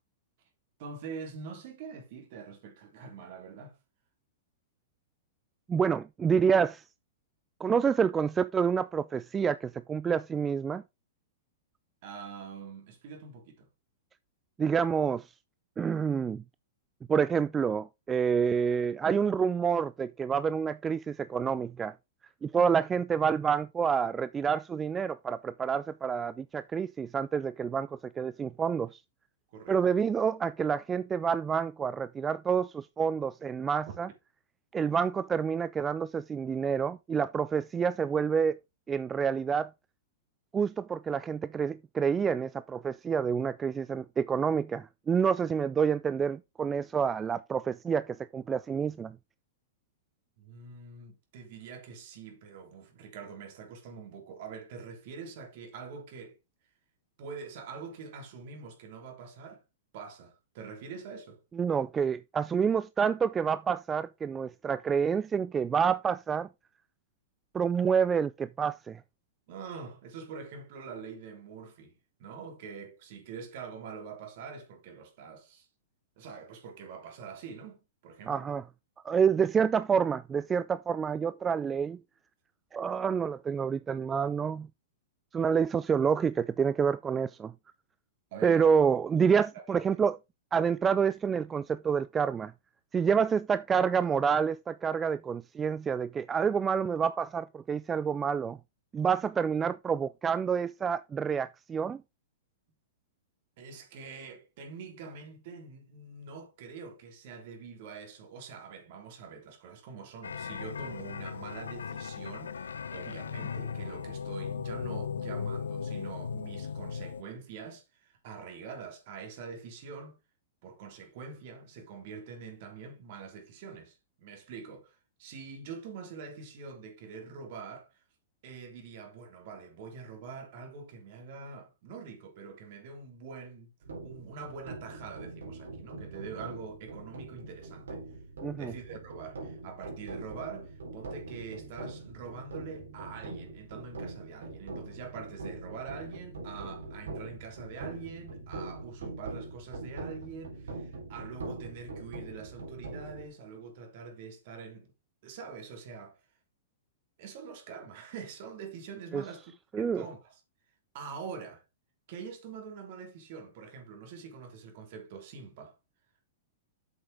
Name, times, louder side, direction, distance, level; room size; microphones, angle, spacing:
voice 1, 0.8-3.8 12.0-13.7 29.5-30.0 33.8-34.0 50.4-56.3 57.2-59.6 59.9-61.4 69.5-75.6 76.2-78.5 88.3-88.8 89.5-89.6 89.9-90.0 103.6-120.2 120.6-127.9 128.4-133.7 134.0-138.0 138.6-154.9 155.2-156.2 157.2-160.4 160.9-161.6 162.1-165.7, right 5 dB, 50° right, 3.4 m, -45 dB
voice 2, 5.7-6.8 7.6-10.8 14.6-15.2 15.8-16.4 17.1-21.9 22.4-29.0 29.7-34.1 34.7-38.6 38.9-39.7 40.5-49.2 61.6-66.5 67.5-69.0 78.3-78.6 79.0-82.0 82.7-84.7 85.3-87.5 88.4-90.2 90.5-92.5 92.9-98.6 98.9-102.0 138.4-138.7 159.1-159.2 159.7-160.0, right 6 dB, 20° right, 0.3 m, -28 dB
sound 1, 110.2-117.2, left 6 dB, 75° left, 0.6 m, -37 dB
sound 2, 133.8-153.2, right 3 dB, 75° right, 3.7 m, -42 dB
8.0 x 6.8 x 3.5 m
hypercardioid pair, 110°, 0 cm